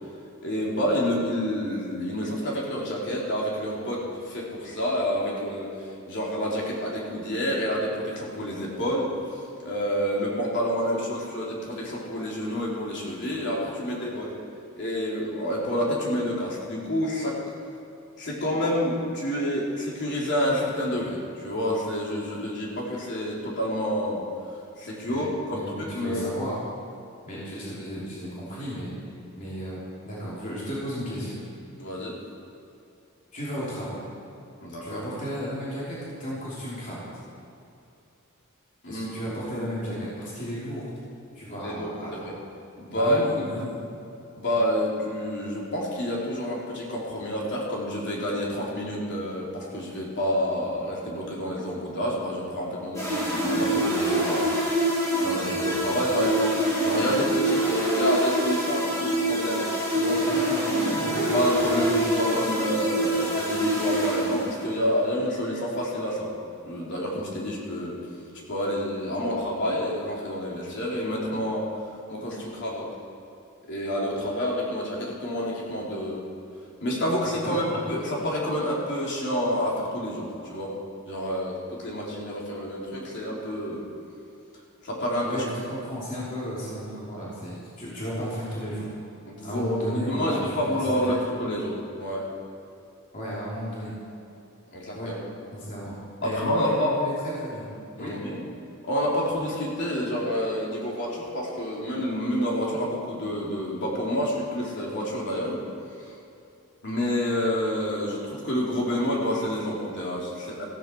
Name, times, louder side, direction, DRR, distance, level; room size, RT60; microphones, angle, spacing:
voice 1, 0.4-5.7 6.1-9.1 9.6-14.3 14.8-17.4 18.2-24.3 24.8-26.2 31.8-32.2 34.6-35.0 38.8-39.3 39.6-40.0 41.5-42.3 42.8-43.4 44.3-54.9 55.2-59.6 59.9-60.2 61.1-66.3 66.6-68.0 68.5-71.7 72.1-72.9 73.7-76.2 76.8-80.7 81.1-83.8 84.8-85.4 89.3-92.2 94.7-95.0 96.2-96.9 98.0-98.4 98.8-105.6 106.8-110.7, equal, 55° left, -4 dB, 3.3 m, -28 dB
voice 2, 25.5-26.6 27.2-28.9 29.3-31.4 33.3-34.0 34.8-37.2 38.9-40.9 41.3-42.3 42.9-43.7 60.1-60.6 60.9-61.4 61.6-62.0 77.2-77.8 85.2-88.9 89.4-90.6 90.9-91.2 93.1-93.9 94.9-95.1 95.5-97.6 98.0-98.2, equal, 40° left, -8 dB, 3.2 m, -34 dB
sound 1, 52.9-64.8, right 1 dB, 15° left, 2.9 m, -25 dB
15.0 x 14.5 x 4.6 m, 2.7 s
head